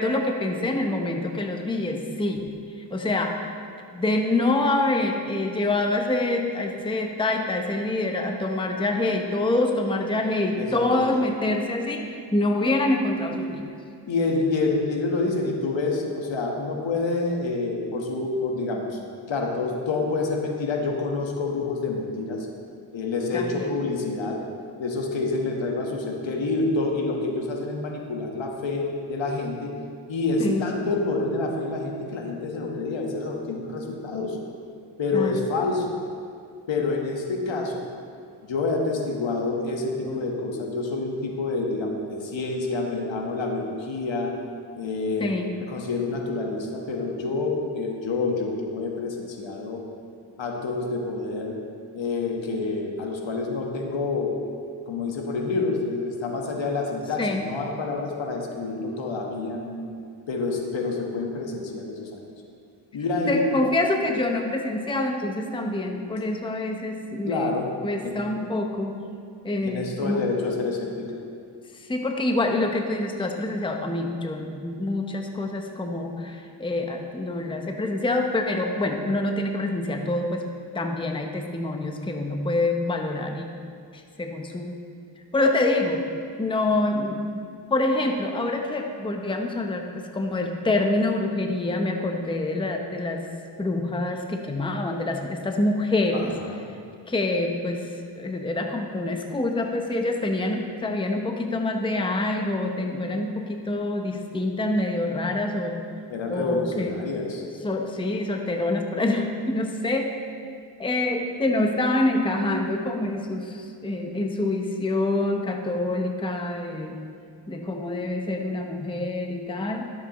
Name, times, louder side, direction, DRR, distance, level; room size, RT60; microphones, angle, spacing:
voice 1, 0.0-2.5 2.9-3.5 3.9-13.7 23.3-23.8 30.4-30.7 35.1-35.4 40.0-40.5 45.2-45.5 57.2-57.4 63.3-67.5 67.8-69.0 69.4-70.3 71.7-80.4 80.7-83.5 83.9-84.7 85.3-86.1 86.4-87.2 87.7-93.2 93.6-96.3 97.1-97.9 98.2-105.8 106.3-107.0 107.4-110.2 110.8-117.0 117.5-119.9, left 2 dB, 10° left, 3 dB, 0.8 m, -26 dB
voice 2, 10.6-11.1 14.1-18.9 19.3-22.5 22.9-24.4 24.8-29.7 30.1-34.4 35.0-35.9 36.7-37.8 38.4-44.3 44.7-45.3 45.7-49.8 50.4-51.6 51.9-54.3 54.9-59.9 60.3-62.2 62.9-63.4 67.3-67.7 68.0-68.3 69.6-71.2 96.1-96.6 106.1-107.4, left 3 dB, 65° left, 1 dB, 1.5 m, -28 dB
12.5 x 7.3 x 3.1 m, 2.3 s
cardioid pair, 55°, 50 cm